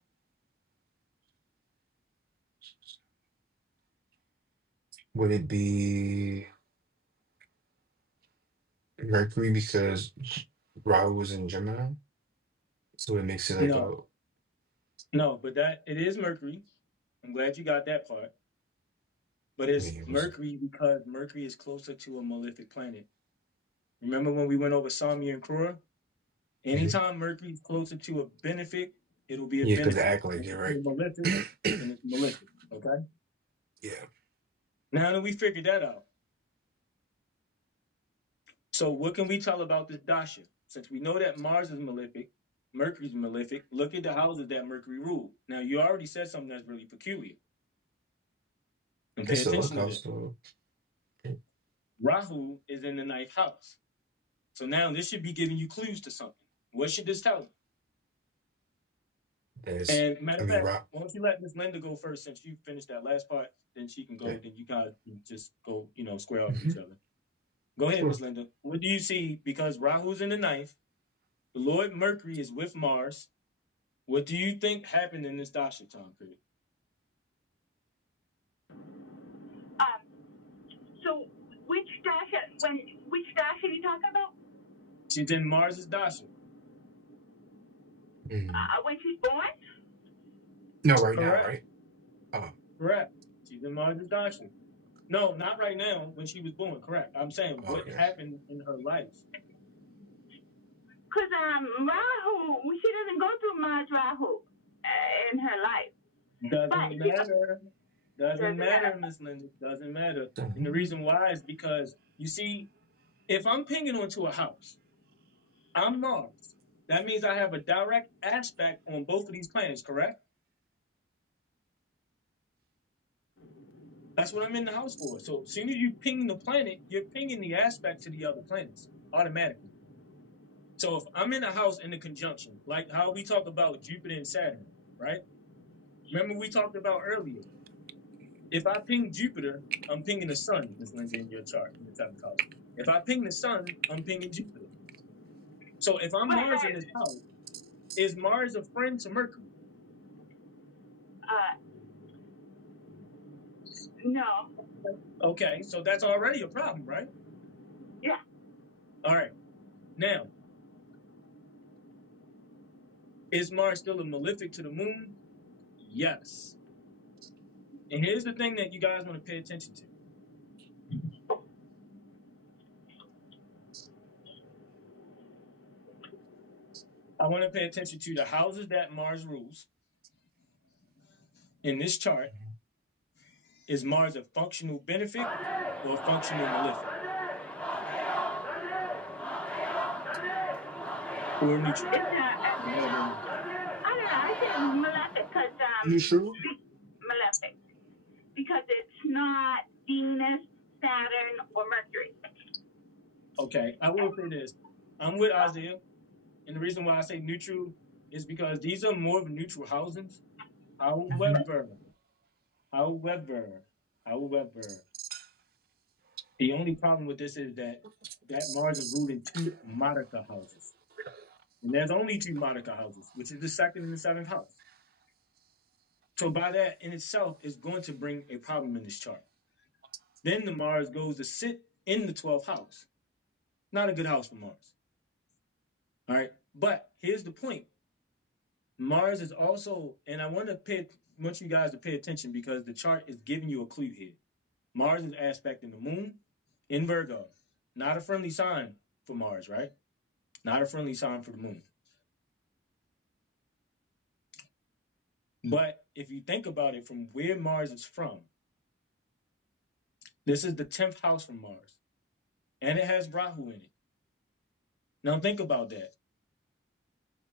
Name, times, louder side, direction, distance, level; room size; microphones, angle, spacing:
voice 1, 2.6-3.0 5.1-6.5 9.0-10.4 10.8-12.0 13.1-14.0 19.8-20.3 26.7-26.9 29.6-30.8 31.2-32.4 33.8-34.1 49.3-50.3 51.2-51.4 59.7-60.0 60.4-60.8 64.2-64.4 66.5-66.8 68.0-68.2 88.3-88.7 90.8-91.6 92.3-92.5 97.6-98.1 110.4-110.9 147.9-148.0 173.7-173.9 195.8-196.4 211.1-211.4 215.1-215.3 218.0-218.1 218.4-218.5 218.8-218.9 219.3-219.6 221.0-221.4, right 3 dB, 50° right, 0.5 m, -29 dB
voice 2, 13.6-13.9 15.1-16.6 17.2-18.3 19.6-23.0 24.0-25.8 26.6-28.9 29.3-31.3 31.8-32.4 32.7-33.1 34.9-36.0 38.7-40.4 40.7-42.3 42.7-47.3 49.2-50.0 52.0-53.7 54.6-56.3 56.7-57.5 59.9-60.7 60.9-63.5 63.8-66.9 67.8-70.7 71.5-73.2 74.1-76.3 85.1-86.3 91.1-91.5 92.8-93.0 93.5-94.5 95.1-99.1 106.4-107.7 108.2-110.3 110.6-112.7 113.3-114.7 115.7-116.3 116.9-120.1 124.2-128.7 129.1-129.6 130.8-134.6 135.0-135.2 136.1-137.4 138.5-139.6 139.9-142.4 142.8-144.7 145.8-147.2 148.0-149.4 153.7-153.9 154.8-154.9 155.2-157.1 159.0-159.3 160.0-160.3 163.3-165.1 165.8-166.5 167.9-169.7 177.2-179.6 181.6-182.3 183.7-185.3 185.8-186.8 191.4-191.9 192.6-193.2 203.4-204.5 205.0-205.8 206.5-207.7 208.1-210.1 210.8-211.7 212.7-213.6 214.1-214.8 216.4-217.8 218.3-220.5 221.6-224.4 226.2-229.2 230.2-231.6 231.9-232.8 233.7-234.5 236.1-237.6 238.8-240.9 241.2-244.1 244.7-246.1 246.7-247.3 247.8-248.7 249.1-249.7 250.4-251.6 255.4-258.2 260.3-261.6 262.6-263.6 265.0-265.9, left 3 dB, 65° left, 0.8 m, -31 dB
voice 3, 78.7-85.0 86.6-86.8 87.1-87.5 88.1-89.8 90.2-90.3 93.7-93.8 99.9-100.4 101.1-104.4 104.8-105.9 106.7-107.1 108.4-108.9 123.4-124.2 130.0-130.3 136.0-136.2 137.7-138.5 145.0-145.8 146.3-146.7 147.6-148.0 149.7-155.0 157.3-159.1 159.8-160.0 160.7-162.6 163.1-163.3 165.4-165.7 166.6-167.8 169.9-170.6 170.9-172.2 173.0-173.1 173.6-176.8 191.9-192.6 193.8-196.0 196.4-196.5 197.0-197.5 198.4-200.4 200.8-202.1 204.0-204.1 205.4-205.5 210.4-210.5 211.3-211.4, left 3 dB, 90° left, 1.0 m, -33 dB
sound 1, 185.2-195.6, equal, 5° left, 0.4 m, -35 dB
5.0 x 2.0 x 2.3 m
head